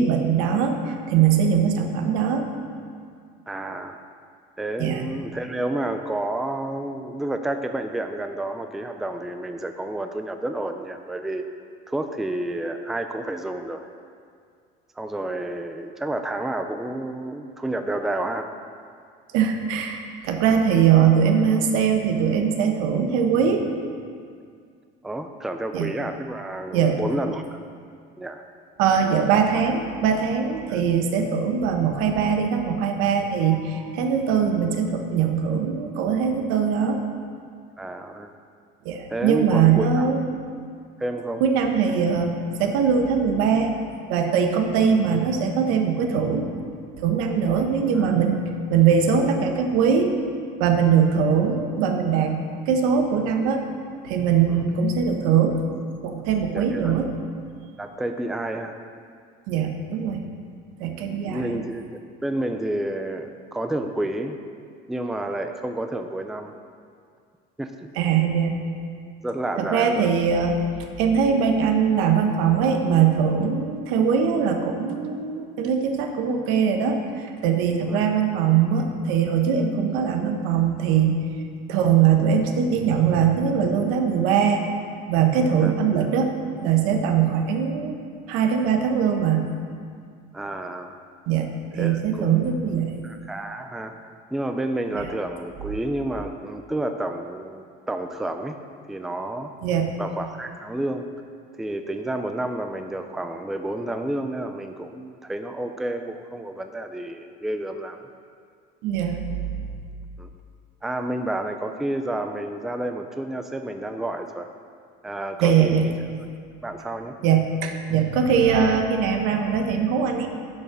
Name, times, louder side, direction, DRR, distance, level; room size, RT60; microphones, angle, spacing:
voice 1, 0.0-2.5 4.8-5.0 19.3-23.6 25.7-25.9 26.7-27.0 28.8-37.0 38.8-40.2 41.4-42.3 42.6-43.7 44.1-46.6 47.0-48.4 48.7-50.1 50.6-52.4 52.7-53.6 54.0-55.6 56.0-57.1 59.5-60.2 60.8-61.6 68.0-68.5 69.6-70.6 71.0-81.2 81.7-84.7 85.1-86.3 86.6-87.9 88.3-89.5 91.3-91.5 91.7-93.0 94.9-95.1 99.6-99.9 108.8-109.2 115.4-115.9 117.2-120.3, right 7 dB, 85° right, 4 dB, 1.2 m, -21 dB
voice 2, 3.5-4.0 4.6-11.5 11.9-13.9 15.0-18.5 25.0-27.6 28.2-28.4 30.7-30.8 37.8-38.3 39.1-40.1 41.0-41.4 48.0-48.1 54.5-54.6 56.5-56.9 57.8-58.8 61.2-61.8 62.2-64.4 64.9-66.5 67.6-67.9 69.2-70.1 77.9-78.0 85.6-85.7 90.3-91.0 91.7-92.4 93.0-94.0 94.3-98.6 98.9-99.5 100.0-101.1 101.6-108.0 110.2-110.3 110.8-114.5 115.0-115.8 116.6-117.1, right 1 dB, ahead, 6 dB, 0.4 m, -30 dB
10.5 x 5.5 x 6.2 m, 2.2 s
cardioid pair, 150°, 20 cm